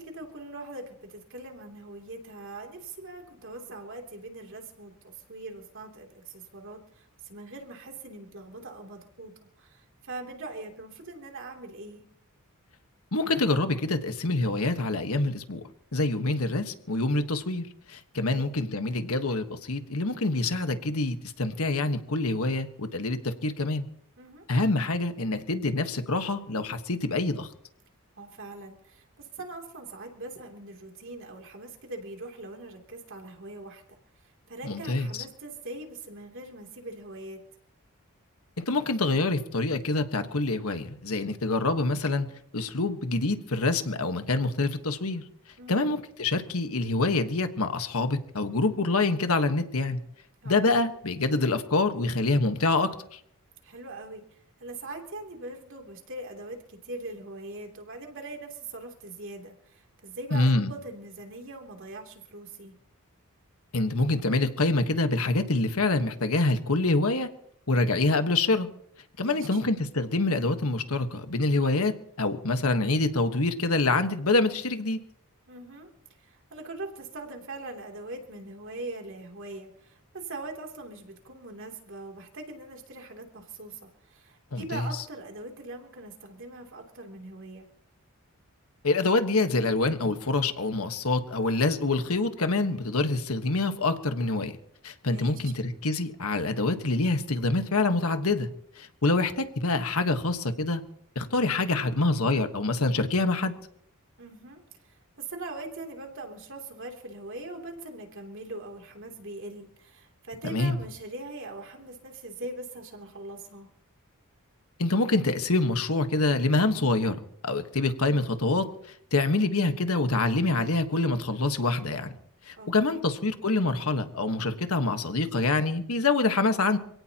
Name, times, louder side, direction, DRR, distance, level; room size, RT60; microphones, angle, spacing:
voice 1, 0.0-12.1 18.3-18.5 24.2-24.5 28.2-33.8 34.5-37.4 45.6-45.9 50.4-50.7 53.6-54.2 54.6-62.8 69.2-69.6 75.5-75.9 76.2-87.7 95.1-95.4 104.2-104.6 105.2-113.7 122.6-123.0, right 2 dB, 60° right, 3 dB, 3.1 m, -41 dB
voice 2, 13.1-15.6 15.9-23.9 24.5-27.5 34.6-35.1 38.6-42.3 42.5-45.2 45.7-50.0 50.4-53.2 60.3-60.7 63.7-67.3 67.7-68.7 69.2-71.9 72.2-75.0 84.5-84.9 88.8-94.6 94.8-98.5 98.8-100.8 101.1-103.5 110.4-110.8 114.8-117.1 117.4-118.7 119.1-122.1 122.5-126.8, left 2 dB, 75° left, 8 dB, 1.4 m, -26 dB
27.0 x 17.5 x 3.0 m, 0.71 s
head